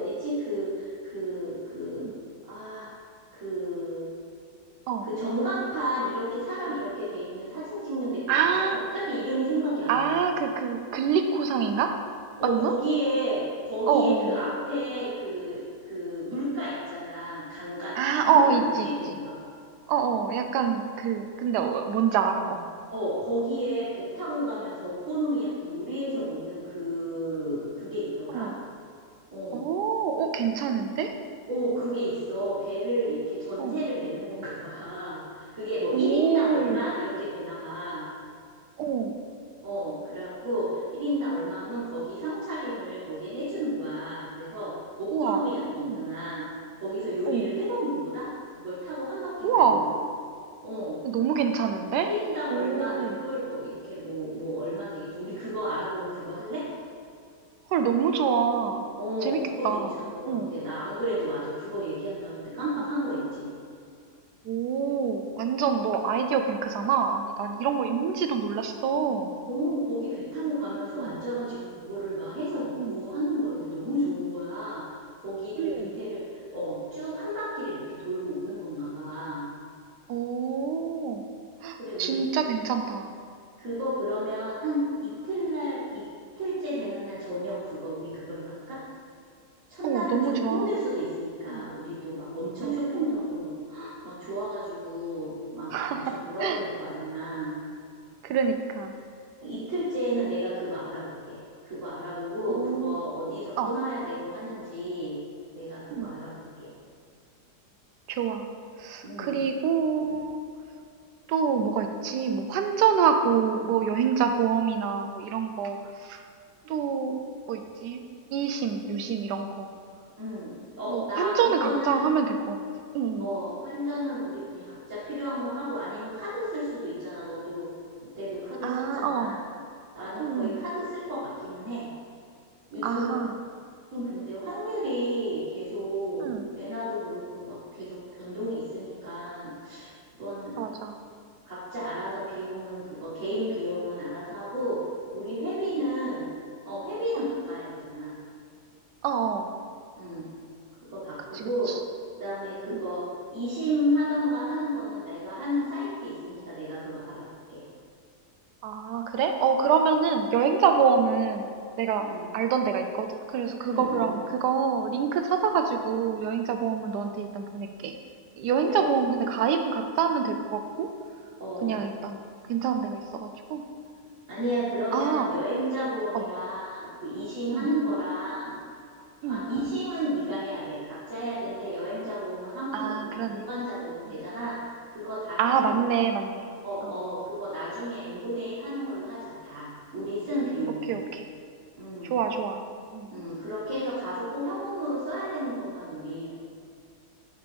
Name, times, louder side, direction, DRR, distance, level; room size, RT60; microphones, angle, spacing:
voice 1, 0.0-2.1 2.4-2.9 3.3-4.1 5.0-8.5 8.9-10.1 12.4-19.4 22.9-28.5 29.3-29.6 31.5-38.0 39.6-46.5 46.8-48.3 48.6-49.8 50.6-51.0 52.0-56.7 59.0-63.5 69.5-79.5 81.8-82.3 83.6-86.0 86.4-88.8 89.7-97.5 99.4-101.4 101.6-105.2 105.5-106.7 109.0-109.4 120.2-122.1 123.2-127.7 128.2-129.4 129.9-131.9 132.7-133.2 133.9-136.3 136.5-139.9 140.2-140.6 141.5-144.8 145.1-146.3 146.6-148.1 150.0-150.3 150.9-151.8 152.2-153.1 153.3-157.6 162.0-162.3 163.7-164.1 168.7-168.9 171.4-171.8 174.3-178.5 179.2-184.6 184.9-185.8 186.6-189.7 189.9-190.9 191.8-192.1 193.1-196.4, right 1 dB, 50° right, -12 dB, 2.1 m, -32 dB
voice 2, 8.3-8.8 9.9-11.9 12.4-12.7 13.9-14.4 18.0-19.2 19.9-22.7 28.3-28.5 29.5-31.1 33.6-33.8 35.9-36.8 38.8-39.2 45.1-45.5 45.8-46.0 47.3-47.5 49.4-49.9 51.0-52.1 52.5-53.2 57.7-58.9 59.2-59.9 60.3-60.5 64.4-69.3 70.5-70.6 70.9-71.1 72.8-72.9 75.6-75.9 80.1-81.2 81.6-83.2 89.8-90.7 91.5-91.6 92.6-93.0 95.7-96.6 98.2-98.9 102.5-103.0 103.6-103.7 105.9-106.1 108.1-108.5 108.8-110.4 111.3-116.2 116.7-117.2 117.5-118.0 118.3-119.7 120.9-122.6 122.9-123.3 128.6-129.4 130.2-130.5 132.8-133.3 136.2-136.4 140.6-141.0 149.0-149.5 151.3-151.8 158.6-161.5 161.8-162.1 162.3-168.0 168.3-170.9 171.6-172.2 172.5-173.6 174.9-175.3 176.1-176.3 177.5-177.7 179.2-179.4 182.7-183.4 185.4-186.5 190.9-191.3 192.1-192.6 192.9-193.1, right 7 dB, 80° right, 6 dB, 1.2 m, -26 dB
9.0 x 5.2 x 3.4 m, 2.3 s
omnidirectional pair, 1.8 m